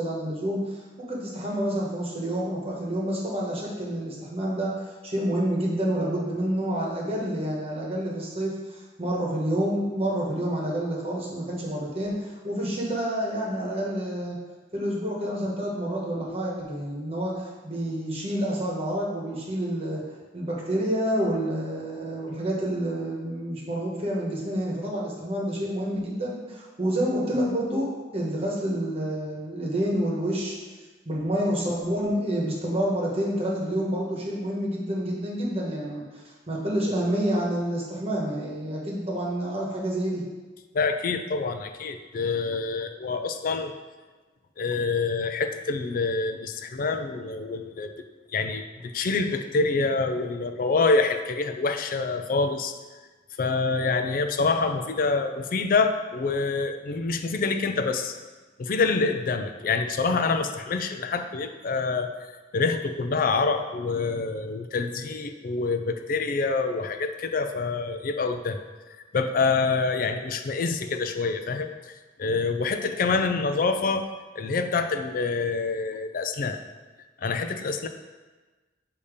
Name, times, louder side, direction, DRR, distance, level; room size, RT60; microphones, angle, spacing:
voice 1, 0.0-14.4 14.7-20.0 20.3-27.9 28.1-30.5 31.0-40.2 72.7-72.9, right 1 dB, 30° right, -3 dB, 1.2 m, -28 dB
voice 2, 40.7-43.7 44.6-47.9 48.3-52.8 53.4-58.2 58.6-62.1 62.5-68.6 69.1-74.1 74.4-76.6 77.2-77.9, left 4 dB, 50° left, 8 dB, 0.4 m, -26 dB
6.8 x 2.8 x 5.0 m, 1.3 s
head